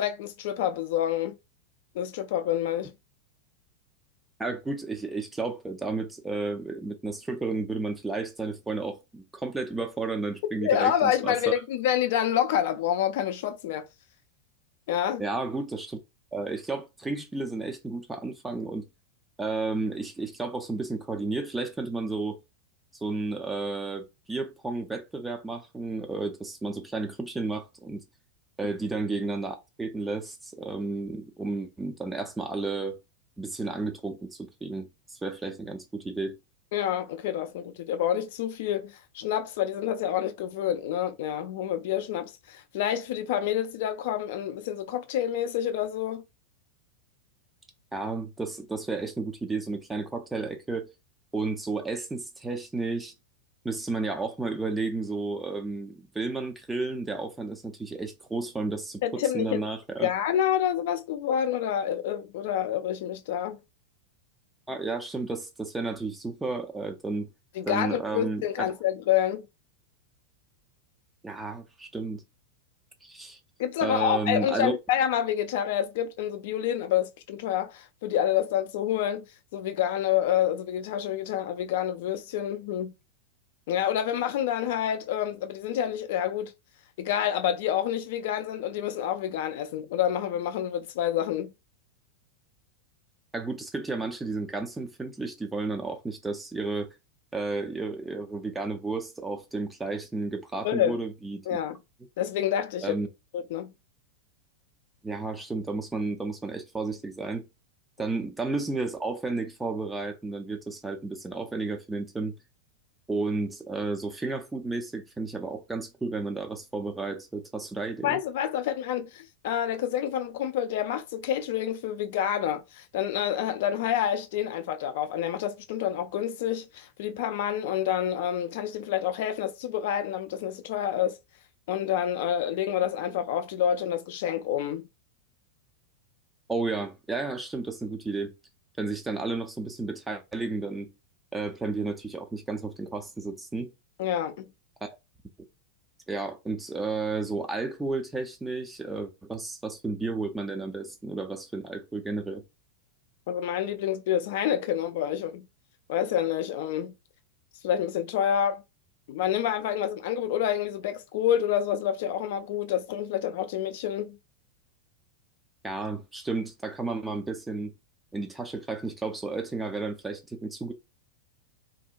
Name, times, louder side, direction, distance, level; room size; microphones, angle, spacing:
voice 1, 0.0-1.3 1.9-2.9 10.6-13.9 14.9-15.2 36.7-46.2 59.0-59.6 60.0-63.6 67.6-69.4 73.6-79.3 79.5-82.9 83.7-86.5 87.0-91.5 100.6-101.0 101.5-101.8 102.2-103.0 103.3-103.7 118.0-131.2 131.7-134.9 144.0-144.5 153.3-155.5 155.9-156.9 157.6-158.6 159.1-164.2, left 10 dB, 50° left, 0.4 m, -28 dB
voice 2, 4.4-11.5 15.2-16.0 16.3-18.8 19.4-22.4 23.0-28.0 28.6-33.0 33.4-36.4 47.9-50.9 51.3-53.1 53.6-60.1 64.7-67.3 67.6-68.4 71.2-72.2 73.0-73.4 73.8-74.7 93.3-96.9 97.3-101.5 102.8-103.1 105.0-107.4 108.0-112.3 113.1-118.2 136.5-138.3 138.8-140.9 141.3-143.7 144.8-145.0 146.1-152.4 165.6-167.7 168.1-170.7, right 3 dB, 10° right, 0.4 m, -32 dB
2.7 x 2.1 x 2.4 m
figure-of-eight pair, 90°, 0 cm